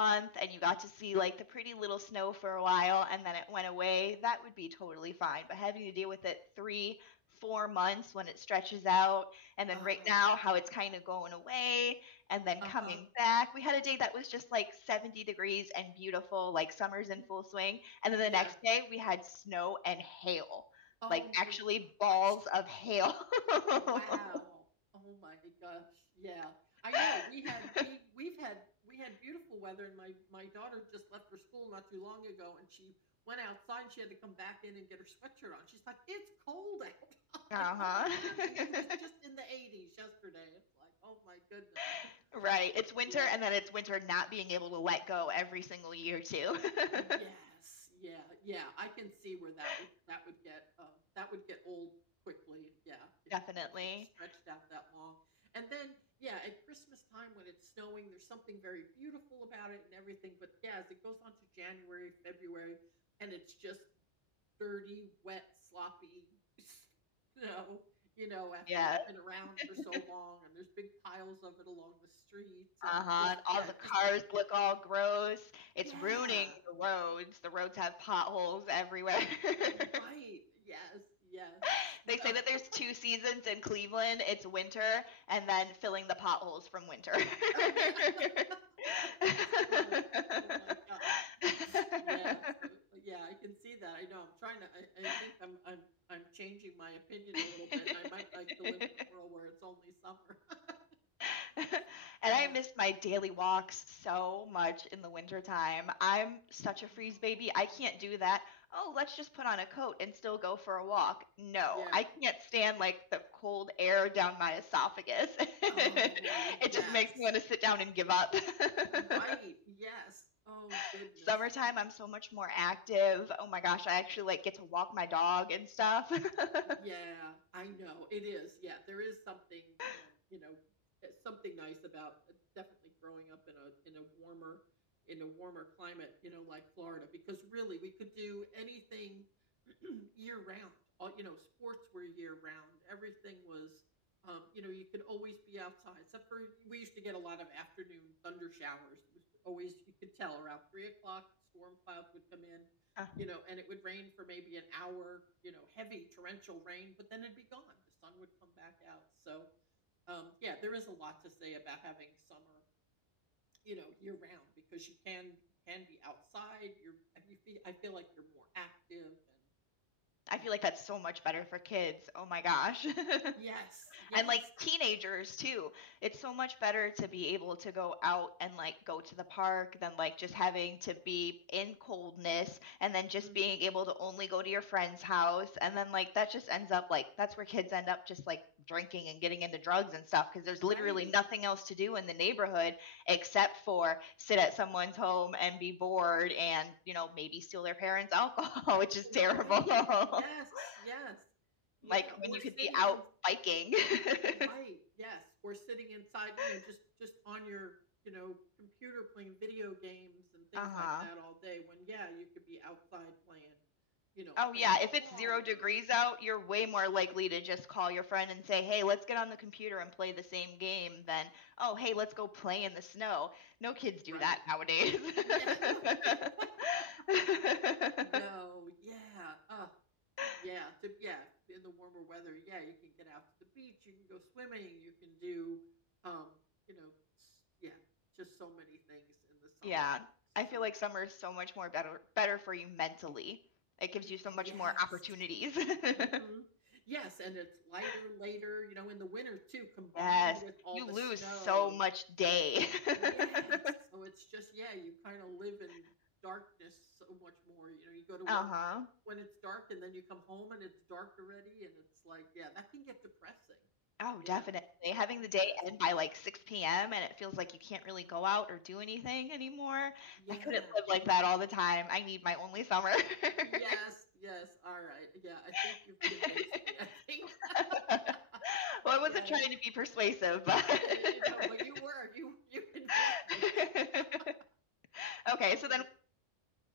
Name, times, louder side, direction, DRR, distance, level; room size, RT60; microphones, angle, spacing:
voice 1, 0.0-7.1 7.4-20.6 21.1-24.2 26.9-27.8 37.5-39.0 41.8-47.2 49.6-49.8 53.3-54.1 68.7-69.1 69.6-69.7 69.9-70.0 72.8-79.9 81.6-88.4 88.8-92.5 95.0-95.3 97.3-97.9 98.6-98.7 101.2-119.4 120.7-126.8 129.8-130.0 153.0-153.2 170.3-173.3 174.1-188.4 188.7-200.2 200.5-200.7 201.9-203.0 203.2-204.5 206.4-206.6 210.5-211.1 214.4-226.3 226.6-228.2 230.2-230.4 239.6-240.1 240.4-243.4 243.8-246.2 247.8-248.0 250.0-250.4 250.7-253.7 258.3-258.9 264.0-273.8 275.5-276.4 277.5-278.0 278.4-281.5 282.9-284.0 284.9-285.8, left 7 dB, 70° left, 14 dB, 1.1 m, -35 dB
voice 2, 9.7-10.2 12.6-13.0 17.1-17.3 18.2-18.5 21.0-21.6 22.0-22.3 23.8-24.6 24.9-26.5 26.8-32.9 33.3-36.9 37.3-42.1 43.0-43.4 46.9-51.9 52.3-53.1 54.0-55.2 55.5-55.9 56.2-62.8 63.2-63.8 64.6-65.4 65.7-66.9 67.4-67.8 68.2-73.9 75.8-76.6 79.7-81.7 82.2-82.4 82.7-82.8 87.5-88.6 89.0-89.4 89.7-90.0 90.4-91.1 91.4-100.8 102.3-102.6 106.8-107.2 111.6-112.0 115.7-117.0 118.9-121.3 126.7-130.6 131.0-134.6 135.1-139.2 139.7-143.8 144.2-149.8 150.1-151.2 151.5-152.7 153.2-159.5 160.1-162.6 163.6-165.4 165.7-169.4 170.3-170.5 173.4-174.4 183.2-183.5 190.6-191.1 199.0-200.5 200.8-201.2 201.8-203.0 204.3-207.7 208.0-213.6 214.1-215.6 224.0-224.4 225.2-226.5 228.0-229.7 230.4-233.2 233.5-235.6 236.0-236.4 236.7-236.9 237.2-237.8 238.1-239.7 240.5-240.7 244.0-244.9 246.0-251.8 252.9-253.6 253.9-255.9 256.2-258.5 259.1-263.0 263.2-263.6 264.2-264.5 265.2-265.5 270.1-270.8 273.4-278.0 278.8-279.4 280.8-283.7 284.9-285.1 285.4-285.8, right 2 dB, 60° right, 7 dB, 1.8 m, -49 dB
19.5 x 7.3 x 4.9 m, 0.42 s
omnidirectional pair, 1.1 m